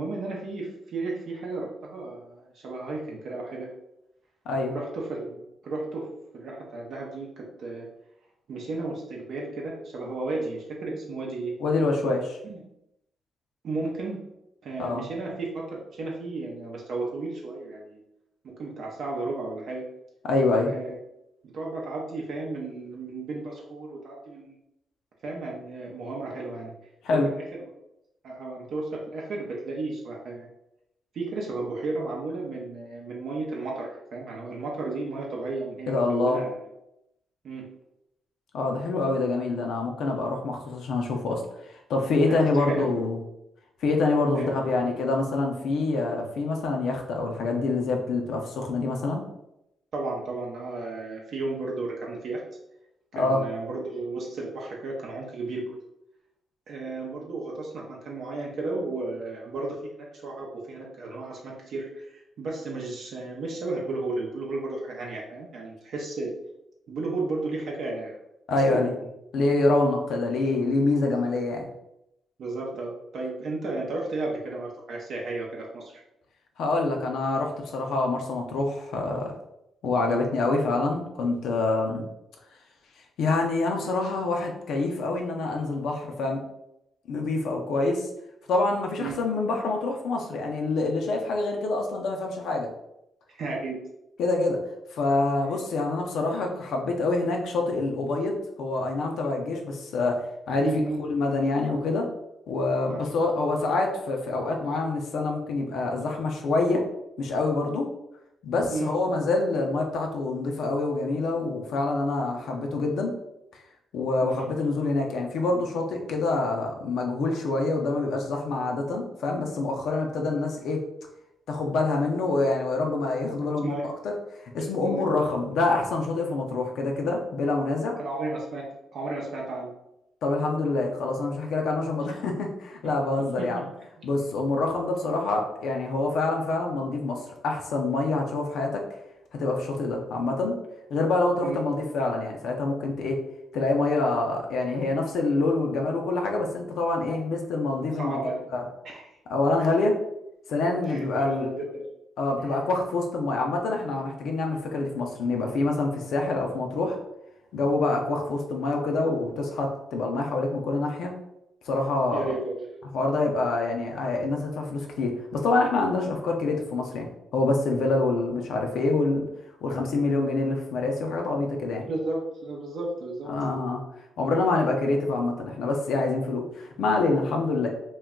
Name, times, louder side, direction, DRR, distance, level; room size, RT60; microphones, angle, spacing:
voice 1, 0.0-3.7 4.7-6.1 6.3-7.9 8.5-11.5 12.5-12.6 13.6-14.2 14.6-18.0 18.4-19.8 20.7-21.0 21.4-24.5 25.2-26.7 27.5-27.6 28.2-30.5 31.1-36.6 37.4-37.6 42.3-43.1 44.3-44.6 49.9-52.4 53.1-55.8 56.7-62.1 62.4-66.3 66.9-68.2 68.5-69.0 71.2-71.3 72.4-76.0 80.1-80.2 89.0-89.2 93.3-93.8 100.6-101.0 102.9-103.0 108.7-108.9 114.2-114.4 123.6-123.8 124.6-125.0 128.0-129.7 132.8-132.9 133.4-133.6 141.4-141.6 148.0-148.4 148.8-149.1 150.8-151.8 162.1-162.7 171.9-173.3, right 3 dB, 65° right, -2 dB, 0.6 m, -33 dB
voice 2, 11.6-12.4 14.8-15.0 20.2-20.7 27.0-27.3 35.9-36.4 38.5-41.4 41.7-43.2 43.8-49.2 53.1-53.4 68.5-68.9 69.3-71.7 76.6-79.3 79.8-82.1 83.2-86.4 87.1-88.1 88.5-92.7 94.2-94.6 94.9-100.7 101.0-102.1 102.5-106.8 107.2-107.9 108.4-113.1 113.9-120.8 121.5-123.8 124.0-124.1 124.5-128.0 130.2-133.6 134.0-138.8 139.3-140.6 140.9-143.2 143.5-148.2 148.5-148.6 149.3-150.0 150.5-151.5 152.2-157.0 157.5-161.1 161.6-162.3 162.9-169.3 169.6-171.9 173.3-173.8 174.2-177.7, left 3 dB, 75° left, 2 dB, 0.4 m, -26 dB
2.3 x 2.1 x 3.6 m, 0.85 s
hypercardioid pair, 45°, 0 cm